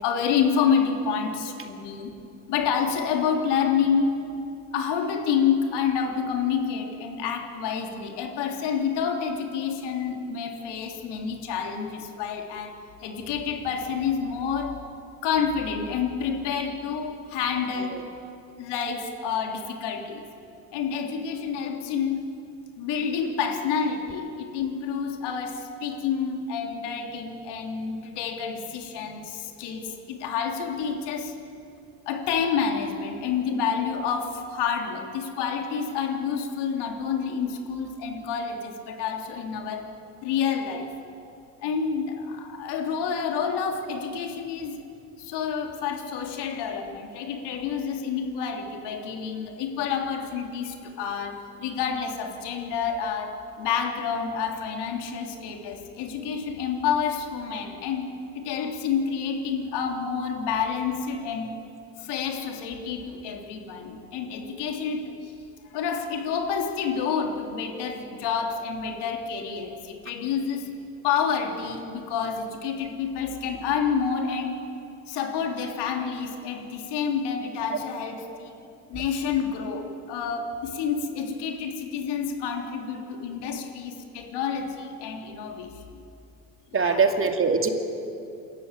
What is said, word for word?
a very informative points to me, but also about learning how to think and how to communicate and act wisely. A person without education may face many challenges, while an educated person is more confident and prepared to handle life's uh, difficulties. And education helps in building personality. It improves our speaking and writing and to take a decision skills. It also teaches a time management and the value of hard work. These qualities are useful not only in schools and colleges but also in our real life. And uh, a role, a role of education is so for social development. Like it reduces inequality by giving equal opportunities to all, regardless of gender or background or financial status. Education empowers women and it helps in creating a more balanced and fair society to everyone. And education, or if it opens the door to better jobs and better careers. It reduces poverty because educated people can earn more and support their families. At the same time, it also helps the nation grow. Uh, since educated citizens contribute to industries, technology, and innovation. Yeah, definitely. Edu-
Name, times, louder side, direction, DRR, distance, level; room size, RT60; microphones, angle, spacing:
voice 1, 0.0-2.1 2.5-4.1 4.7-12.7 13.0-14.8 15.2-18.0 18.6-20.2 20.7-22.2 22.8-31.3 32.1-39.9 40.2-40.9 41.6-44.8 45.2-58.1 58.3-61.5 62.0-65.3 65.7-70.7 71.0-74.6 75.1-78.5 78.9-85.8 86.8-87.1, left 6 dB, 55° left, 3 dB, 3.3 m, -28 dB
voice 2, 86.7-87.7, right 5 dB, 25° right, 5 dB, 2.4 m, -22 dB
27.0 x 14.0 x 9.1 m, 2.7 s
hypercardioid pair, 75°, 47 cm